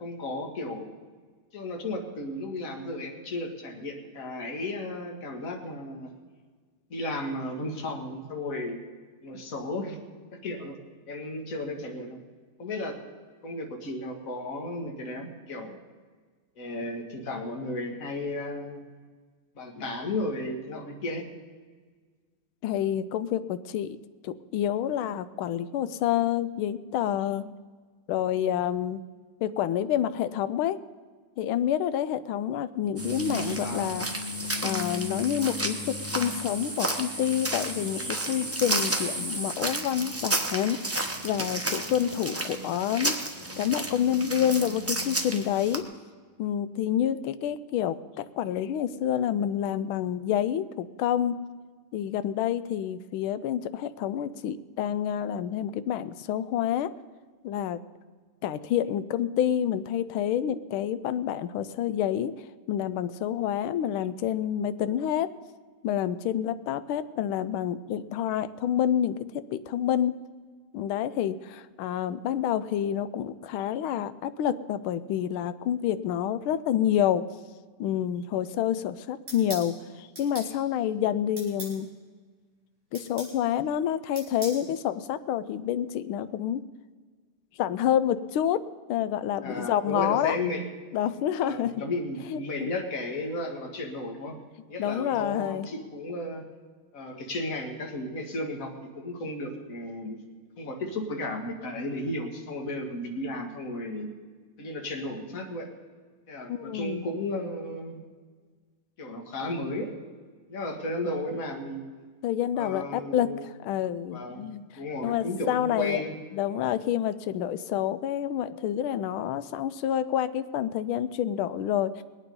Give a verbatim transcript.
Không có kiểu, chứ nói chung là từ lúc đi làm giờ em chưa được trải nghiệm cái ờ, cảm giác mà đi làm ở văn phòng xong rồi ngồi số các kiểu, em chưa có được trải nghiệm đâu. Không biết là công việc của chị nó có mấy cái đấy không, kiểu ờ, thỉnh thoảng mọi người hay ờ, bàn tán rồi thế nọ thế kia ấy. Thì công việc của chị chủ yếu là quản lý hồ sơ, giấy tờ, rồi um, về quản lý về mặt hệ thống ấy. Thì em biết ở đấy, hệ thống là những cái mảng gọi là à, nó như một cái trục xương sống của công ty vậy, về những cái quy trình, kiểu mẫu, văn bản và sự tuân thủ của cán bộ công nhân viên đối với cái quy trình đấy. Ừ, thì như cái cái kiểu cách quản lý ngày xưa là mình làm bằng giấy thủ công, thì gần đây thì phía bên chỗ hệ thống của chị đang à, làm thêm cái mảng số hóa, là cải thiện công ty mình, thay thế những cái văn bản hồ sơ giấy, mình làm bằng số hóa, mình làm trên máy tính hết, mình làm trên laptop hết, mình làm bằng điện thoại thông minh, những cái thiết bị thông minh. Đấy thì à, ban đầu thì nó cũng khá là áp lực, là bởi vì là công việc nó rất là nhiều, ừm, hồ sơ sổ sách nhiều. Nhưng mà sau này dần thì ừm, cái số hóa nó nó thay thế những cái sổ sách rồi, thì bên chị nó cũng giản hơn một chút, à, gọi là bị À, dòm đúng rồi, nó ngó sẽ đó. mệt. Đúng rồi. À, nó bị mệt nhất cái giai đoạn mà nó chuyển đổi đúng không, nhất Đúng là do rồi. chị cũng ờ, ờ, cái chuyên ngành các thứ ngày xưa mình học thì cũng không được, ừ, không có tiếp xúc với cả mấy cái đấy nhiều, xong rồi bây giờ mình đi làm xong rồi tự nhiên nó chuyển đổi một phát như vậy. Thế là nói chung Ừ. cũng ờ, kiểu nó khá là mới ấy. Nhưng mà thời gian đầu em làm thì Thời gian ờ, đầu là áp lực. Ừ. và đúng Nhưng rồi mà cũng kiểu sau không này, quen. đúng rồi, khi mà chuyển đổi số cái mọi thứ là nó xong xuôi qua cái phần thời gian chuyển đổi rồi,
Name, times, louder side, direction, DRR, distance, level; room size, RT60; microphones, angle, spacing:
voice 1, 0.0-0.9 1.5-6.1 6.9-8.8 9.2-10.0 10.3-10.8 11.1-12.2 12.6-13.0 13.4-15.8 16.6-18.8 19.6-21.3 33.6-34.0 89.4-90.7 91.4-94.4 94.7-96.5 96.9-100.2 100.6-104.1 104.6-105.7 106.3-108.0 109.0-109.9 110.5-111.9 112.5-113.4 114.1-114.4 114.8-116.2, left 1 dB, 40° left, 3 dB, 2.0 m, -34 dB
voice 2, 22.6-24.0 24.2-27.5 28.1-29.0 29.4-30.8 31.4-34.0 34.6-40.8 41.2-43.1 43.6-45.8 46.4-51.4 51.9-56.9 57.4-57.8 58.4-62.3 62.7-65.3 65.8-69.2 69.5-70.2 70.7-77.3 77.8-81.9 82.9-86.6 87.6-88.6 88.9-90.4 90.9-91.7 92.3-92.7 94.8-95.7 106.5-107.1 112.2-114.6 115.0-116.0 116.3-122.0, left 10 dB, 80° left, 13 dB, 1.5 m, -28 dB
forest-walk-crickets, 33.0-45.8, right 1 dB, 15° right, 0.4 m, -32 dB
sound 1, 79.3-79.7 80.2-80.5 81.4-81.8 82.9-83.3 84.2-84.6, right 1 dB, 35° right, 5.2 m, -39 dB
21.0 x 9.2 x 5.4 m, 1.5 s
omnidirectional pair, 2.3 m